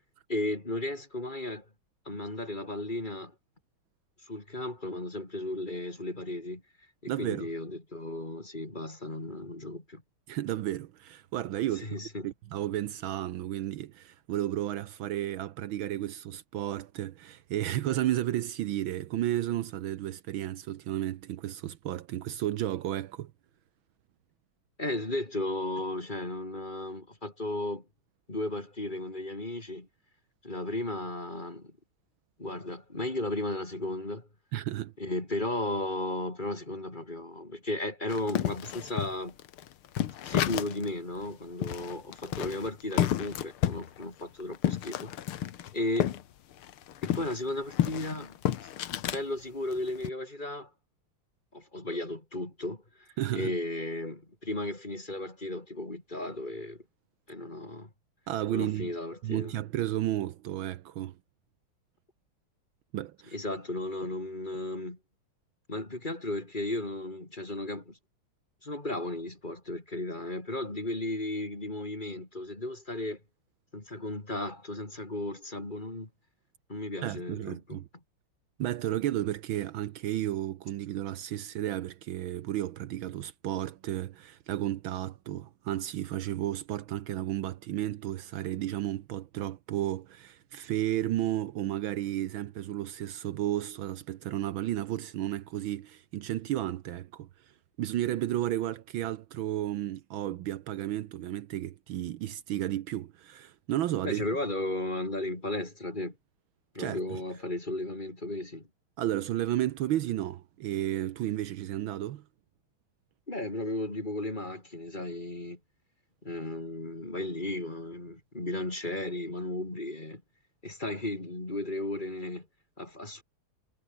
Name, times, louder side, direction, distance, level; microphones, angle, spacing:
voice 1, 0.3-1.7 2.1-3.3 4.2-6.6 7.0-10.0 11.8-12.3 24.8-27.9 28.3-29.9 30.4-31.7 32.4-34.3 35.0-39.3 40.2-45.1 45.7-46.2 47.0-48.4 48.6-48.7 49.1-50.7 51.5-56.8 57.3-57.9 58.5-59.6 63.3-65.0 65.7-68.0 68.6-73.2 73.7-76.1 76.7-77.8 104.0-106.2 106.8-108.7 113.3-115.6 116.2-120.2 120.6-122.5 122.8-123.2, left 1 dB, 20° left, 3.5 m, -35 dB
voice 2, 7.1-7.5 10.3-12.0 12.2-23.3 34.5-34.9 53.2-53.5 58.3-58.9 59.2-61.2 62.9-63.3 77.0-77.9 78.6-97.3 97.8-104.2 106.8-107.2 109.0-112.2, right 13 dB, 70° right, 1.5 m, -33 dB
sound 1, 38.1-40.9 41.2-41.3 41.6-46.2 46.5-49.2 49.7-50.1, left 11 dB, 85° left, 2.0 m, -31 dB
omnidirectional pair, 2.4 m